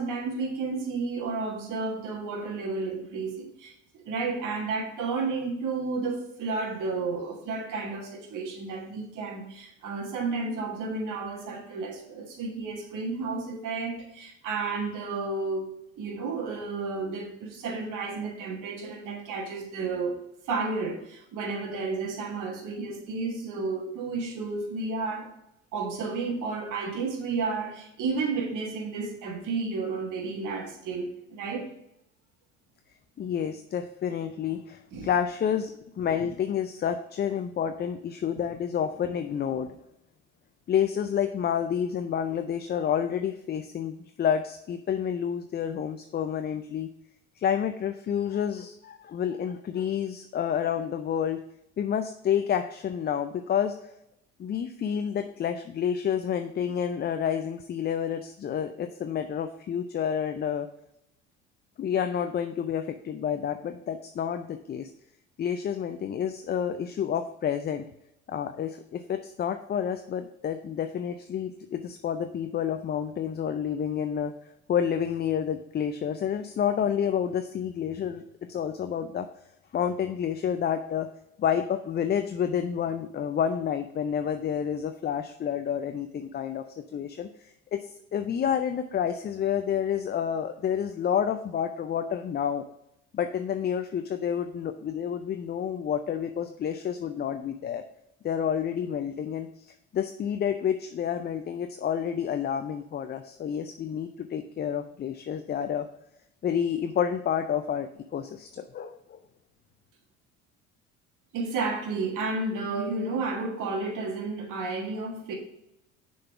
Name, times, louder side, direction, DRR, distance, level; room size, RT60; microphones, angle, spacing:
voice 1, 0.0-15.7 16.0-20.2 20.5-25.3 25.7-31.7 34.9-35.1 36.2-36.3 111.3-115.3, right 4 dB, 55° right, 1 dB, 1.5 m, -32 dB
voice 2, 33.2-39.8 40.7-46.9 47.4-51.4 51.8-54.0 54.4-60.7 61.8-64.9 65.4-67.9 68.3-74.3 74.7-78.2 78.5-79.3 79.7-81.1 81.4-86.6 86.9-92.6 93.1-97.8 98.2-105.9 106.4-109.2, left 8 dB, 30° left, 8 dB, 0.5 m, -29 dB
6.5 x 4.0 x 4.6 m, 0.80 s
hypercardioid pair, 60°, 36 cm